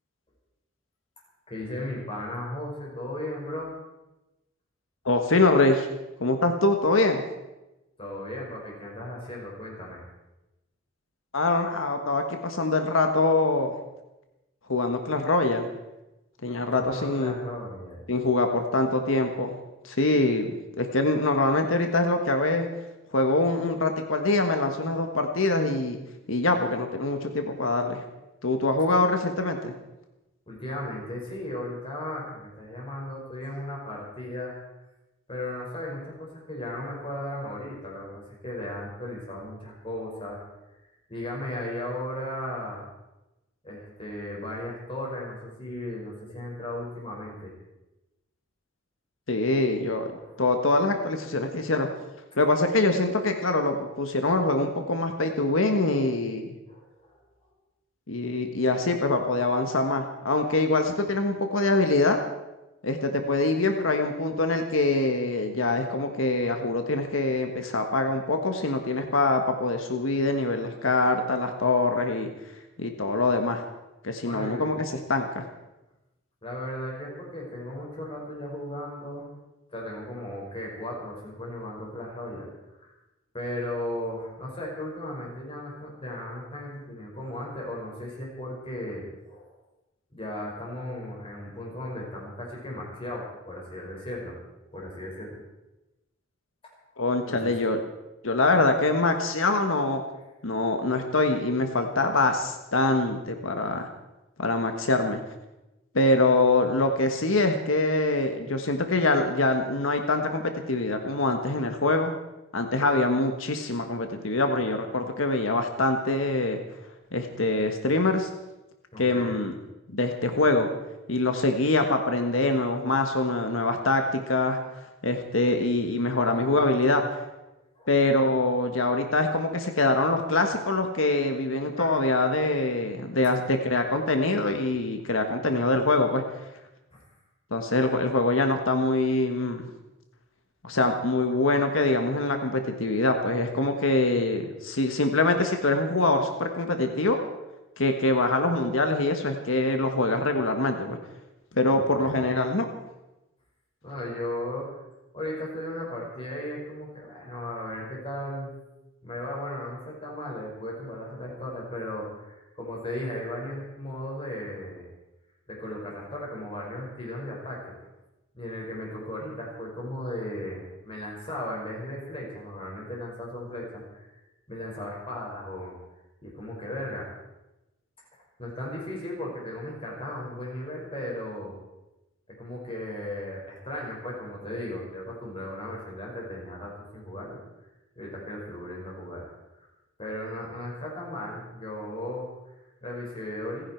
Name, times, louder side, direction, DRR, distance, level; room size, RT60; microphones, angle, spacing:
voice 1, 1.5-3.7 8.0-10.0 16.8-18.0 30.5-34.6 35.3-40.4 41.1-42.9 43.6-47.5 50.2-50.4 56.7-57.2 74.2-74.6 76.4-79.3 79.7-82.5 82.8-82.9 83.3-89.5 90.1-94.4 94.7-95.4 97.3-97.6 100.6-100.8 118.9-119.3 127.8-127.9 131.6-131.9 136.9-137.0 151.7-152.1 153.8-154.8 155.1-158.5 159.0-164.9 165.5-167.9 168.3-174.1 174.5-175.8 176.2-177.1 178.4-181.6 182.4-187.4 188.0-189.3 189.6-189.7 190.0-193.7, left 1 dB, 30° left, -2 dB, 5.7 m, -36 dB
voice 2, 5.0-5.9 6.2-7.2 11.3-13.7 14.7-15.7 16.4-17.3 18.1-19.6 19.8-22.7 23.1-26.0 26.3-28.0 28.4-29.7 49.3-50.1 50.4-51.9 52.4-56.5 58.1-62.2 62.8-72.3 72.8-73.6 74.0-75.4 97.0-97.8 98.2-100.0 100.4-103.9 104.4-105.2 105.9-112.1 112.5-116.6 117.1-118.3 119.0-119.5 119.9-120.7 121.1-124.6 125.0-127.2 127.9-136.2 137.5-139.7 140.6-147.2 147.8-151.0 151.5-152.7, left 2 dB, 90° left, 6 dB, 1.4 m, -24 dB
29.5 x 10.5 x 4.6 m, 0.99 s
head